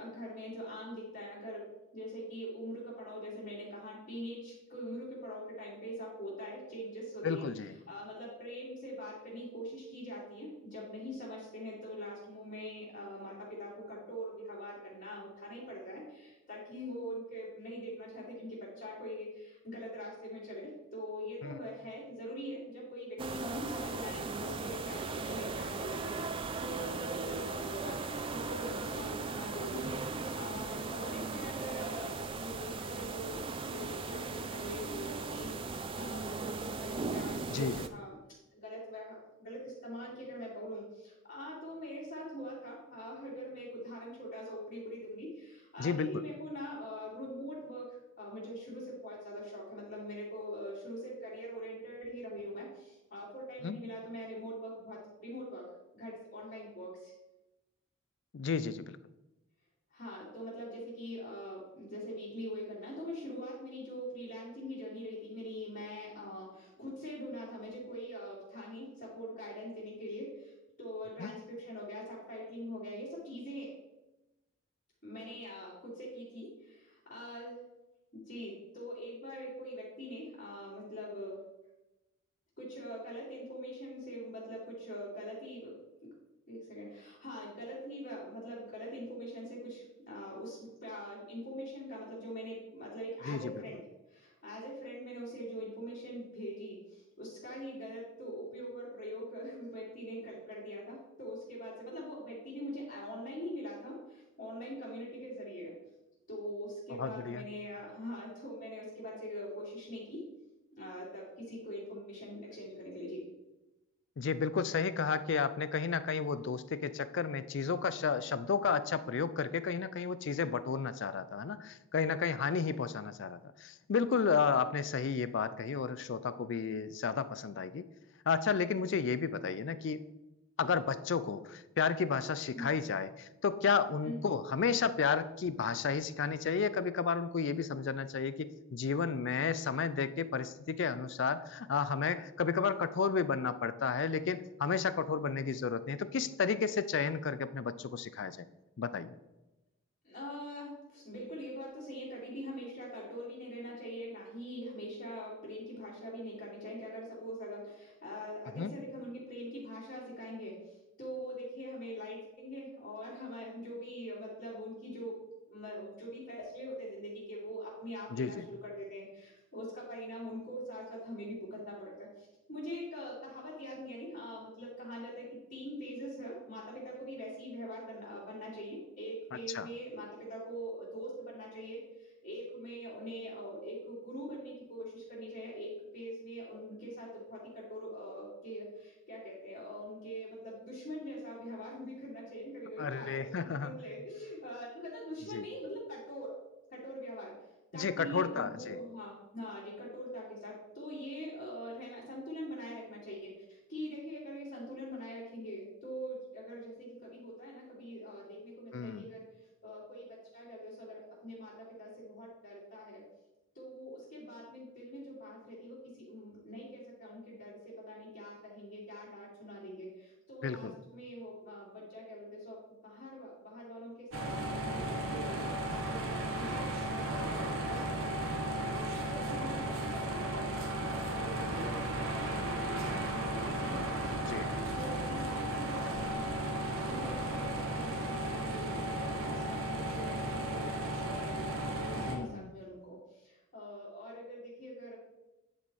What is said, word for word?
घर में जो आम दिखता है अगर जैसे कि उम्र का पड़ाव जैसे मैंने कहा टीनेज की उम्र के पड़ाव के टाइम पे ऐसा होता है, चेंजेस होती है। बिल्कुल जी। अ, मतलब प्रेम से बात करने की कोशिश की जाती है, जब नहीं समझते हैं तो लास्ट मुँह में अ, माता-पिता को कठोर व्यवहार करना उठाना ही पड़ता है, ताकि वो उनके नहीं देखना चाहते कि उनके बच्चा कोई गलत रास्ते में चले। तो ये तो हुँ। है, ज़रूरी है जब कोई व्यक्ति नहीं समझता है उम्र से क्या सही है, क्या गलत है, तो ज़रूरी है कि उसको उनको उनकी बात सुनना ज़रूरी है। अ, ऐसे में अगर अ, कोई ऐसे दोस्त आपके होते हैं घर में जो कि अ, मोबाइल का जो जी। हाँ, गलत व्यह गलत इस्तेमाल की अगर मैं बोलूँ अ, तो मेरे साथ हुआ था। अ, अगर मैं एक उदाहरण छोटा-सा ऊपरी-ऊपरी दूँगी। अ, जी, देखिए बिल्कुल। मेरे को ना अ, रिमोट वर्क अ, मुझे शुरू से बहुत ज़्यादा शौक है। मतलब मेरे को अ, शुरू से करियर ओरिएंटेड ही रही हूँ मैं। अ, फुल टाइम हुँ। नहीं मिला तो मैं रिमोट वर्क बहुत रिमोट वर्क घर से ऑनलाइन वर्क्स जी, जी, जी, बिल्कुल। हाँ, तो मतलब जैसे कि अ, जैसे वीकली वो ये करना, तो मैं शुरुआत मेरी जो फ्रीलांसिंग की जर्नी रही थी, मेरी मैं अ, खुद से ढूँढा था, मुझे कोई अ, था नहीं सपोर्ट गाइडेंस देने के लिए। तो हुँ। ट्रांसक्रिप्शन हो गया, सबटाइटलिंग हो गया, ये सब चीज़ें मैंने अ, खुद से की थी। अ, जी, तो एक बार एक कोई व्यक्ति ने अ, मतलब कुछ अ, गलत इन्फॉर्मेशन से मतलब कुछ अ, गलत ही व एक सेकंड हाँ, गलत ही व मतलब गलत इन्फॉर्मेशन से कुछ अ, उस प इन्फॉर्मेशन का मतलब जो मैंने मतलब एक जी, एज़ जी, अ बिल्कुल। फ्रेंड एज़ अ फ्रेंड मैंने उसे जो इन्फॉर्मेशन भेजी, उसका ही गलत उपयोग और प्रयोग उस व्यक्ति ने कल कर दिया था। तो उसके बाद से मतलब वो व्यक्ति भी मुझे अ, ऑनलाइन ही मिला था, ऑनलाइन कम्युनिटी के ज़रिए। तो उसके बहुत बाद बढ़िया। मैंने अ, हाँ, तो मैंने उसके बाद से कोशिश नहीं की अ, तब किसी को इन्फॉर्मेशन एक्सचेंज करने के लिए। जी। जी, बिल्कुल सही कहा कि आपने कहीं न कहीं वो दोस्ती के चक्कर में चीज़ों का श शब्दों का अच्छा प्रयोग करके कहीं न कहीं वो चीज़ें बटोरना चाह रहा था, है ना? कहीं न कहीं हानि ही पहुँचाना चाह रहा था। बिल्कुल अ, आपने सही ये बात कही और श्रोता को भी ज़्यादा पसंद आएगी। अच्छा लेकिन मुझे ये भी बताइए ना कि अगर बच्चों को प्यार की भाषा हुँ, सिखाई जाए, तो क्या हुँ। उनको हमेशा प्यार की भाषा ही सिखानी चाहिए या कभी-कभार उनको ये भी समझाना चाहिए कि जीवन में समय देख के परिस्थिति के अनुसार अ, हमें कभी-कभार कठोर भी बनना पड़ता है, लेकिन हमेशा कठोर बनने की ज़रूरत नहीं है। तो किस तरीके से चयन करके अपने बच्चों को सिखाया जाए? बताइए। अ, बिल्कुल ये बात तो सही है, कभी भी हमेशा कठोर भी नहीं रहना चाहिए, ना ही हमेशा प्रेम की भाषा भी नहीं करनी चाहिए कि अगर सपोज़ अगर अ, हुँ, अधिक से हुँ। अधिक हम उनकी प्रेम की भाषा सिखाएँगे, तो वो देखिए हमें लाइक करेंगे और हमें जो भी मतलब उनकी जो म जो भी फैसले होते हैं ज़िंदगी के, वो अपने आप जी, लेना जी। शुरू कर देते हैं। उसका परिणाम उनको साथ-साथ हमें भी भुगतना पड़ता है। मुझे एक अ, कहावत याद नहीं आ रही अ, मतलब कहा जाता है कि तीन फ़ेजेज़ है, माता-पिता को भी वैसे ही व्यवहार करना बनना चाहिए। एक फ़ेज़ अच्छा। में माता-पिता को दोस्त बनना चाहिए, एक में उन्हें अ, एक गुरु बनने की कोशिश करनी चाहिए, एक फ़ेज़ में उनके साथ बहुत ही कठोर अ, के क्या कहते हैं अ, उनके मतलब दुश्मन जैसा व्यवहार भी करना चाहिए कभी-कभी अरे! ख़ास करके बच्चों के लिए। अ, मतलब दुश्मन जी। नहीं मतलब कठोर, कठोर व्यवहार जी, ताकि कठोरता। उनको जी। हाँ, हाँ जी, कठोरता के साथ। तो ये अ, रहना संतुलन बनाए रखना चाहिए कि देखिए अगर ये संतुलन बनाए रखेंगे, तो अगर जैसे कि कभी होता है ना, कभी अ, देखने को मिलता है कि हुँ। अगर अ, कोई बच्चा क्या कहते हैं, अगर अपने माता-पिता से बहुत डरता है, तो वो उसके बाद में दिल में जो बात रहती है, वो किसी उम, नहीं कह सकता, उनके डर से पता नहीं क्या कहेंगे, क्या डाँट सुना देंगे। तो वो बिल्कुल। लास्ट में वो अ, बच्चा क्या बोलते हैं सो बाहर वा बाहर वालों के सामने अपने जो जो अपने क्षमता है, वो उसको सुनने की कोशिश करता है। तो ये होता है कि अ, कहीं न कहीं जी। उसको कहीं न कहीं अ, अपने क्षमता से कहीं सीखना चाहिए अ, सामने जो उनके बच्चा है, वो दोस्त के साथ हुँ। में उनको। अ, और अगर देखिए अगर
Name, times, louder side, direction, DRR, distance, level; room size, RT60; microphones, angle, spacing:
voice 1, 0.0-7.5 7.9-35.6 35.9-36.4 36.7-38.2 38.5-55.6 55.9-57.1 59.9-73.7 75.0-77.6 78.1-81.4 82.6-85.8 86.5-93.8 94.1-105.7 106.3-110.2 110.7-113.2 132.5-132.7 134.0-134.1 150.0-175.2 175.5-196.4 196.7-197.3 197.7-209.3 209.6-213.0 213.5-222.6 222.8-228.6 228.9-234.4 234.7-236.3 236.8-245.0, equal, 40° left, -12 dB, 2.9 m, -43 dB
voice 2, 7.2-7.8 21.4-21.6 37.5-37.9 45.8-46.2 53.6-53.8 58.3-59.0 71.2-71.3 93.3-93.7 107.0-107.4 114.2-127.9 128.3-130.0 130.6-148.4 148.8-149.1 158.6-158.7 168.1-168.5 179.5-179.7 192.8-193.7 195.3-195.5 197.7-198.8 208.7-209.1 220.4-220.8 234.2-234.5 242.1-242.5, left 6 dB, 60° left, 15 dB, 0.4 m, -32 dB
sound 1, 23.2-37.9, right 3 dB, 25° right, 0.4 m, -38 dB
sound 2, 224.1-242.1, right 1 dB, 85° right, 1.4 m, -35 dB
10.0 x 4.2 x 4.7 m, 0.99 s
head